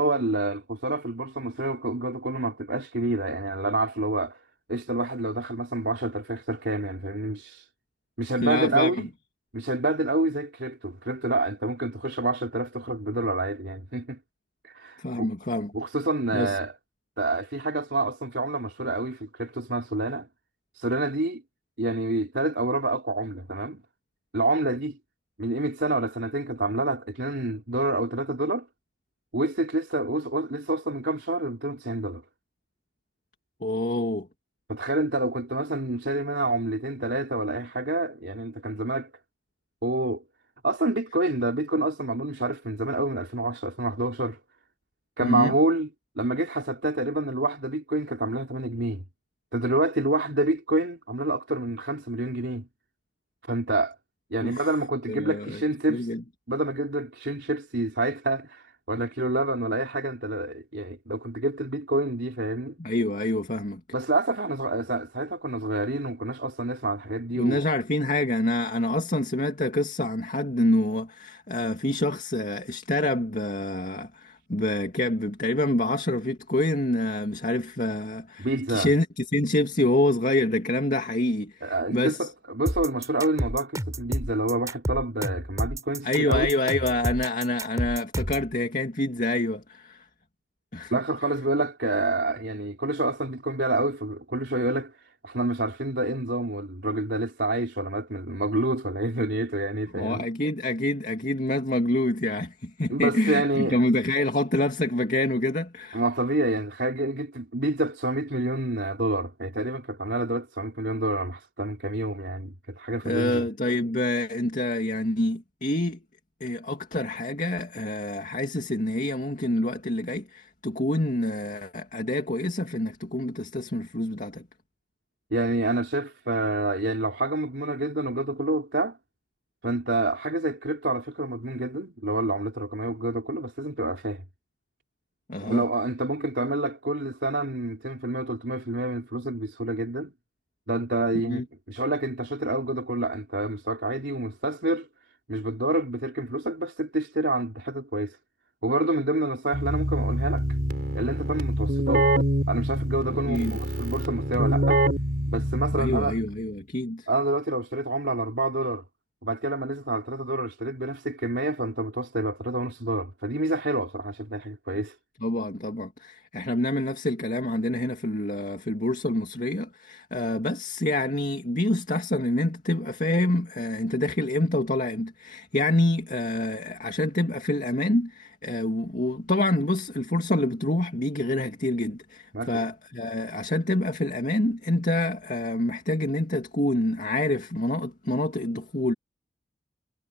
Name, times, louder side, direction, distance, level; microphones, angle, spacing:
voice 1, 0.0-4.4 4.7-7.6 8.2-9.1 9.5-14.2 14.6-15.3 15.7-16.7 17.2-20.3 20.8-21.4 21.8-23.8 24.3-25.0 25.4-28.7 29.3-32.2 34.7-39.1 39.8-40.2 40.6-44.4 45.2-45.9 46.2-49.0 49.5-52.7 53.5-53.9 54.3-56.1 56.5-62.8 63.9-67.6 78.4-78.9 81.6-86.5 90.9-94.9 95.2-100.2 102.9-103.8 105.9-113.4 125.3-129.0 129.6-134.2 135.4-140.1 140.7-144.9 145.3-148.2 148.6-150.4 150.9-152.1 152.5-154.8 155.3-156.1 157.1-158.8 159.2-164.9 182.3-182.7, right 2 dB, 75° right, 3.9 m, -27 dB
voice 2, 8.4-9.0 15.0-15.7 16.3-16.6 33.6-34.3 45.2-45.5 54.4-54.7 55.1-55.6 55.9-56.2 62.8-63.8 67.4-82.3 86.0-90.0 90.7-91.0 100.0-106.0 113.0-116.0 116.4-124.4 135.3-135.6 141.1-141.4 153.3-153.5 155.8-157.1 164.7-164.8 165.2-188.9, left 1 dB, 45° left, 2.3 m, -27 dB
sound 1, 82.7-88.5, right 1 dB, 20° right, 3.9 m, -30 dB
Keyboard (musical), 149.5-156.4, right 1 dB, 55° right, 4.8 m, -25 dB
head